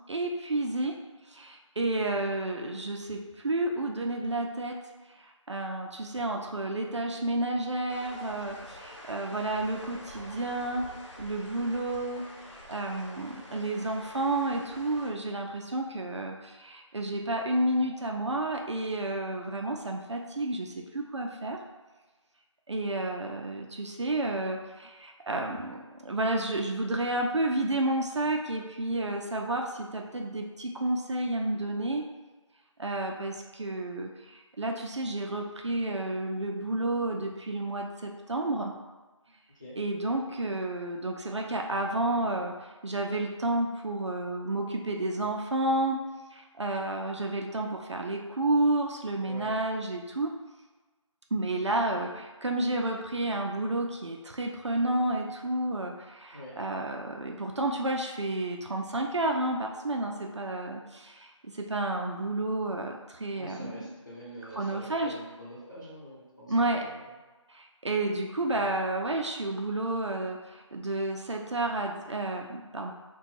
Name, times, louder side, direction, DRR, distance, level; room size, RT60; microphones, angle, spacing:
voice 1, 0.1-1.0 1.3-4.8 5.2-10.9 11.2-12.2 12.7-21.6 22.7-32.1 32.8-38.7 39.8-46.0 46.3-50.3 51.3-61.3 61.6-63.7 64.6-65.1 66.5-66.8 67.5-72.9, right 2 dB, 65° right, 1 dB, 0.4 m, -31 dB
ambi - agua Rio, 7.9-15.1, left 1 dB, 65° left, 0.9 m, -47 dB
voice 2, 63.4-67.1, equal, 35° left, -8 dB, 0.9 m, -45 dB
2.6 x 2.2 x 2.9 m, 1.2 s
figure-of-eight pair, 180°, 16 cm